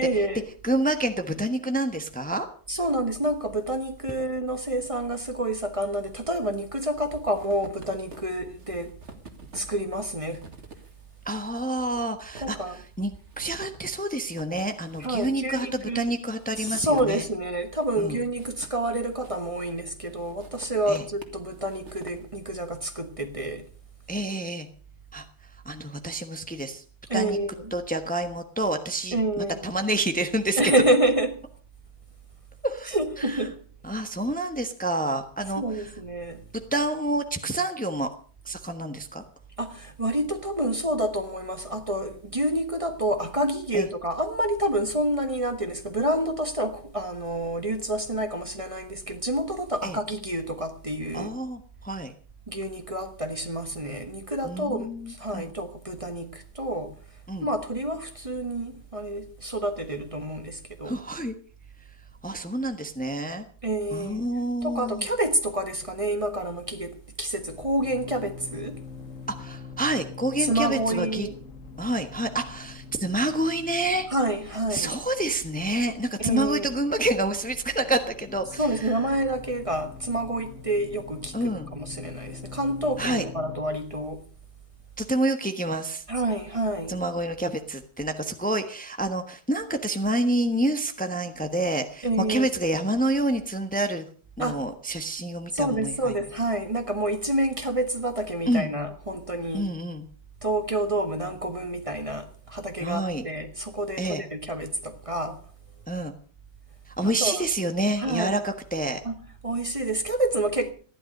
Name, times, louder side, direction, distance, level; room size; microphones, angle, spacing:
voice 1, 0.0-0.5 2.7-8.9 9.5-10.4 12.4-12.8 15.0-16.1 16.6-23.6 27.1-27.7 29.1-29.6 30.6-31.4 32.9-33.6 35.6-36.4 39.6-51.3 52.5-56.9 57.4-61.0 63.6-64.3 64.6-68.8 70.4-71.3 74.1-74.9 76.2-76.7 78.6-84.2 86.1-87.0 92.0-92.5 94.4-94.6 95.5-99.7 100.4-105.4 107.2-107.4 108.0-108.3 109.0-110.7, right 1 dB, 25° right, 1.5 m, -28 dB
voice 2, 0.6-2.5 11.2-13.1 13.4-17.2 18.0-18.2 20.9-21.0 24.1-24.7 25.1-25.2 25.6-26.8 27.1-27.4 27.7-30.6 32.6-33.5 33.8-35.9 36.7-38.1 38.4-39.2 43.7-43.9 49.8-50.0 51.1-52.1 54.4-55.5 57.3-57.5 60.8-61.3 62.2-63.4 63.9-65.1 69.3-71.3 71.8-74.1 74.7-78.9 81.3-81.7 83.0-83.2 85.0-86.0 86.9-94.1 94.4-96.1 98.5-98.7 99.5-100.1 102.8-103.2 104.0-104.2 105.9-106.1 107.0-109.0, right 1 dB, 5° left, 1.2 m, -28 dB
sound 1, 6.1-6.4 6.7-17.4 17.8-19.6 20.1-22.8, right 3 dB, 60° right, 2.3 m, -49 dB
sound 2, 67.4-83.6, left 5 dB, 80° left, 1.8 m, -44 dB
15.5 x 11.0 x 6.6 m
omnidirectional pair, 1.3 m